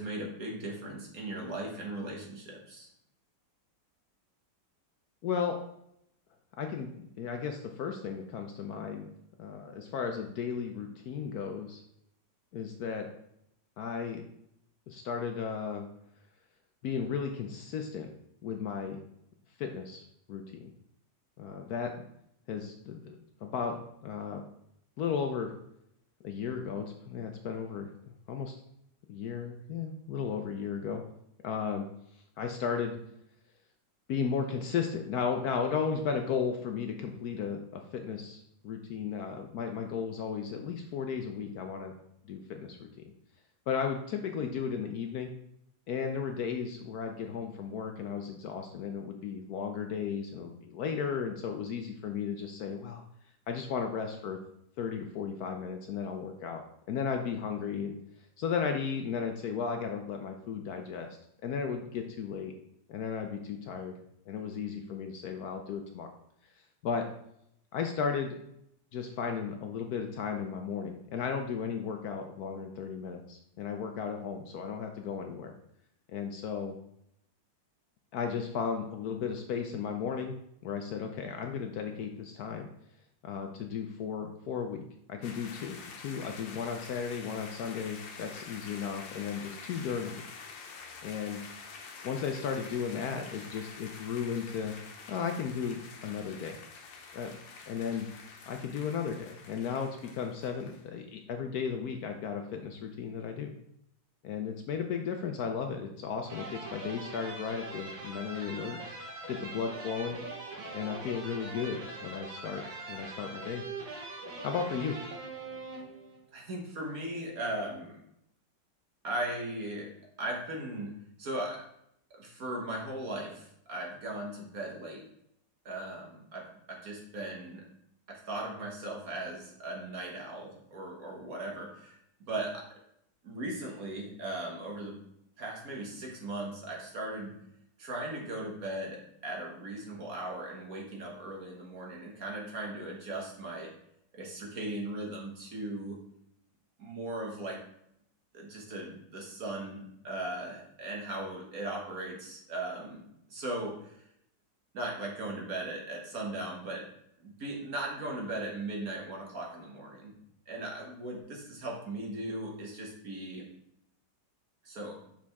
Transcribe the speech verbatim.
made a big difference in your life and relationships? Well, I can, I guess the first thing that comes to mind, uh, as far as a daily routine goes, is that I started uh, being really consistent with my fitness routine. Uh, that has about uh, a little over a year ago. It's, yeah, it's been over almost a year, yeah, a little over a year ago. Um, I started being more consistent. Now, now it's always been a goal for me to complete a, a fitness routine. Uh, my, my goal was always at least four days a week I want to do fitness routine. But I would typically do it in the evening, and there were days where I'd get home from work and I was exhausted, and it would be longer days and it would be later, and so it was easy for me to just say, well, I just want to rest for thirty to forty-five minutes and then I'll work out. And then I'd be hungry, so then I'd eat, and then I'd say, well, I got to let my food digest. And then it would get too late, and then I'd be too tired, and it was easy for me to say, well, I'll do it tomorrow. But I started just finding a little bit of time in my morning, and I don't do any workout longer than thirty minutes, and I work out at home, so I don't have to go anywhere. And so I just found a little bit of space in my morning where I said, okay, I'm going to dedicate this time uh, to do four, four a week. I can do two. Two. I do one on Saturday, one on Sunday. That's easy enough, and then just two during the week. And once I started doing that, it just it grew into, oh, I can do another day, right? And then I can do another day, and now it's become seven. Every day of the week, I've got a fitness routine that I do, and it's made a big difference. I love it. It's awesome. It gets my day started right. I feel mentally alert, get the blood flowing, and I feel really good when I start when I start my day. How about for you? I think for me, um, I I've been so I, for my whole life, I've gone to bed late. Um, I've I've just been. I've thought of myself as a night owl or, or whatever, but recently, um, over the past maybe six months, I've started trying to go to bed at a reasonable hour and waking up early in the morning and kind of trying to adjust my I guess, circadian rhythm to more of like just a, the sun uh, and how it operates. Um, so not like going to bed at, at sundown, but Be, not going to bed at midnight, one o'clock in the morning. And I, what this has helped me do is just be, so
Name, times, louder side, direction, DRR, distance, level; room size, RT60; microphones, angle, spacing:
voice 1, 0.0-2.9 116.3-118.0 119.0-120.9 121.2-121.7 122.2-125.0 125.6-127.6 128.1-132.8 133.2-135.0 135.4-137.4 137.8-143.7 144.1-146.0 146.8-147.6 148.3-154.0 154.7-156.9 157.2-160.2 160.5-163.5 164.6-165.1, right 1 dB, 55° right, -1 dB, 1.6 m, -38 dB
voice 2, 5.2-5.6 6.6-9.1 9.4-11.8 12.5-13.1 13.8-14.2 14.9-15.9 16.8-18.1 18.4-19.0 19.6-20.7 21.4-22.1 22.5-23.2 23.4-24.4 25.0-25.5 26.2-28.6 29.1-31.0 31.4-31.9 32.4-33.0 34.1-42.0 42.2-42.9 43.7-45.3 45.9-53.0 53.5-54.4 54.8-57.9 58.4-61.1 61.4-62.5 62.9-63.9 64.3-66.1 66.8-67.1 67.7-68.4 68.9-75.5 76.1-76.7 78.1-80.4 80.6-82.7 83.2-84.8 85.1-90.1 91.0-91.4 92.0-94.7 95.1-96.6 97.1-97.3 97.7-98.1 98.5-103.5 104.2-108.8 109.3-110.2 110.7-113.6 114.4-115.0, left 6 dB, 70° left, 4 dB, 1.0 m, -35 dB
sound 1, 85.2-100.8, left 5 dB, 85° left, 1.5 m, -47 dB
sound 2, 106.2-116.2, right 2 dB, 75° right, 1.9 m, -42 dB
5.7 x 4.9 x 3.5 m, 0.74 s
omnidirectional pair, 1.9 m